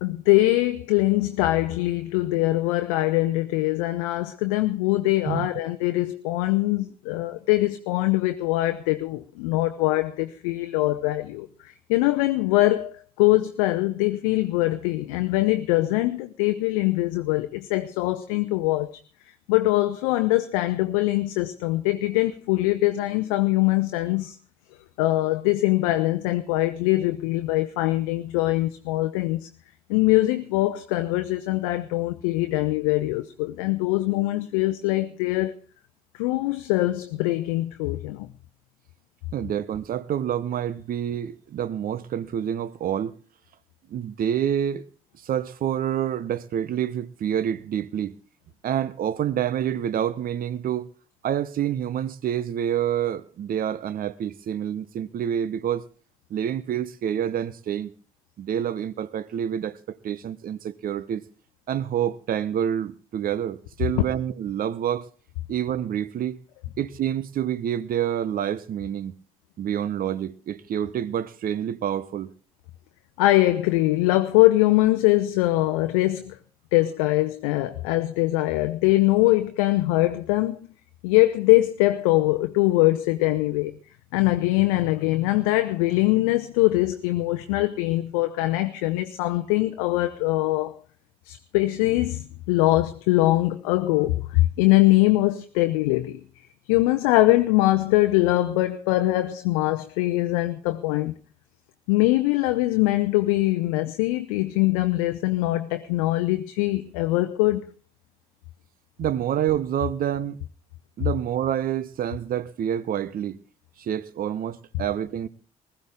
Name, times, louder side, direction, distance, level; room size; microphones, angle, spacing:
voice 1, 0.0-19.0 19.5-24.4 25.0-29.5 29.9-35.5 36.1-38.3 73.2-76.4 76.7-80.6 81.0-83.7 84.1-90.7 91.3-96.2 96.7-101.1 101.9-107.7, left 18 dB, 75° left, 0.6 m, -22 dB
voice 2, 39.3-43.1 43.9-44.8 45.2-48.1 48.6-50.9 51.2-55.8 56.3-57.9 58.4-61.2 61.7-65.1 65.5-66.4 66.8-69.2 69.6-72.3 109.0-110.4 111.0-113.4 113.8-115.3, right 10 dB, 50° right, 1.0 m, -27 dB
20.0 x 13.5 x 3.7 m
figure-of-eight pair, 45°, 18 cm